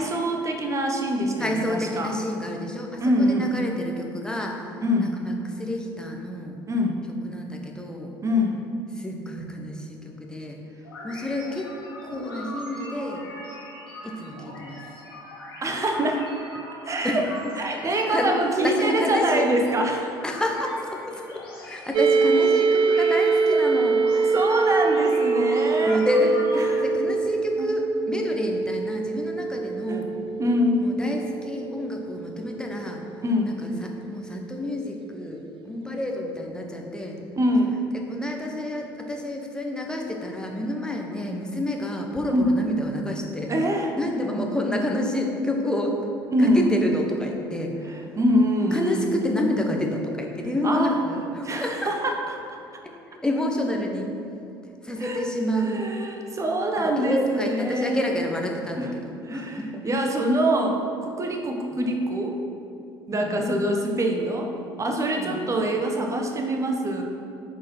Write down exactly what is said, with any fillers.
想的なシーンでしたね。回想的なシーンがあるでしょ。あそこで流れてる曲が、うん、なんかマックス・リヒターの曲なんだけど、うん、すっごい悲しい曲で、もうそれ結構な頻度でいつも聴いてます。レイコさんも聴いてるじゃないですか。私悲しい曲が大好きなの。そうなんですね。で、で悲しい曲メドレーみたいな自分の中での、うん、もう大好き音楽をまとめたら、うん、なんかさもうサッドミュージックオンパレードみたいになっちゃって、うん、でこの間それ私普通に流してたら目の前で娘がボロボロ涙を流して、うん、なんでママこんな悲しい曲をかけてるのとか言って、うん、悲しくて涙が出たとか言って理由がなくエモーショナルにさせてしまう。そうなんですね。とか言って私はゲラゲラ笑ってたんだけど、いやそのコクリココクリコなんかそのスペインのあそれちょっと映画探してみます。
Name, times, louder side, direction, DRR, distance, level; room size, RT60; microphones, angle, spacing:
voice 1, 0.0-2.1 3.0-3.5 4.8-5.1 6.7-7.0 8.2-8.6 15.6-16.3 16.8-17.2 17.6-20.1 23.9-26.0 26.6-26.8 27.6-27.8 29.9-30.0 30.4-30.9 33.2-33.6 37.4-37.8 42.3-42.5 43.5-43.9 46.3-46.7 48.1-49.1 50.6-51.0 51.4-52.1 55.0-55.2 55.5-58.0 58.8-58.9 59.2-62.4 63.1-64.5 64.8-67.0, equal, 25° right, 2 dB, 1.2 m, -24 dB
voice 2, 1.4-4.7 5.0-6.5 7.2-8.1 8.9-10.6 11.0-11.7 12.0-13.2 14.0-14.8 17.0-17.2 18.1-18.3 18.6-19.5 20.2-24.2 25.8-30.1 30.8-33.0 33.4-37.2 37.9-43.5 44.0-46.0 46.4-48.0 48.7-51.8 52.8-54.1 54.8-55.9 56.8-59.9 61.7-61.8 63.1-63.7 65.2-65.4, left 1 dB, 5° left, 0 dB, 1.3 m, -29 dB
Spacial Sci-fi, 10.8-26.8, left 1 dB, 80° left, 1.6 m, -40 dB
sound 1, 21.9-33.6, right 5 dB, 40° right, 0.5 m, -24 dB
8.5 x 5.1 x 4.5 m, 2.6 s
figure-of-eight pair, 60°, 12 cm